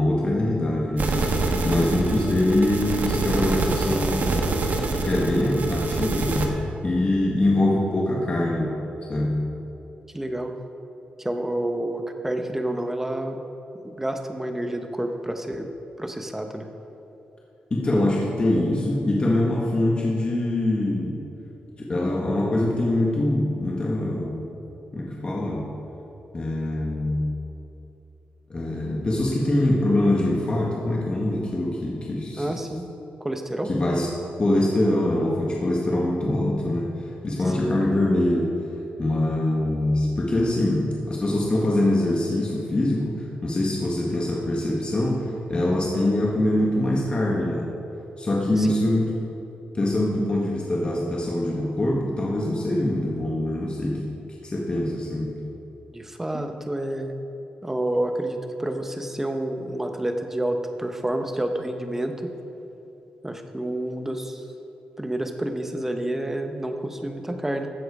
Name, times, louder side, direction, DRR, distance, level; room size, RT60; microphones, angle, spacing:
voice 1, 0.0-4.4 5.0-6.5 6.8-8.8 9.1-9.4 17.7-21.2 21.8-24.5 24.9-25.8 26.3-27.3 28.5-32.6 33.6-34.1 34.4-38.5 39.0-43.1 43.4-47.7 48.2-49.1 49.7-54.0 54.4-55.4, left 1 dB, 30° left, -3 dB, 1.5 m, -24 dB
sound 1, 1.0-6.5, right 3 dB, 55° right, 1.2 m, -25 dB
voice 2, 10.1-10.5 11.2-13.4 13.8-15.7 16.0-16.7 32.4-32.8 33.2-33.7 37.6-37.8 48.6-48.8 55.9-57.1 57.6-62.3 63.2-64.5 65.0-67.7, right 1 dB, 10° right, 5 dB, 1.0 m, -29 dB
13.5 x 7.7 x 4.8 m, 2.9 s
cardioid pair, 100°, 3 cm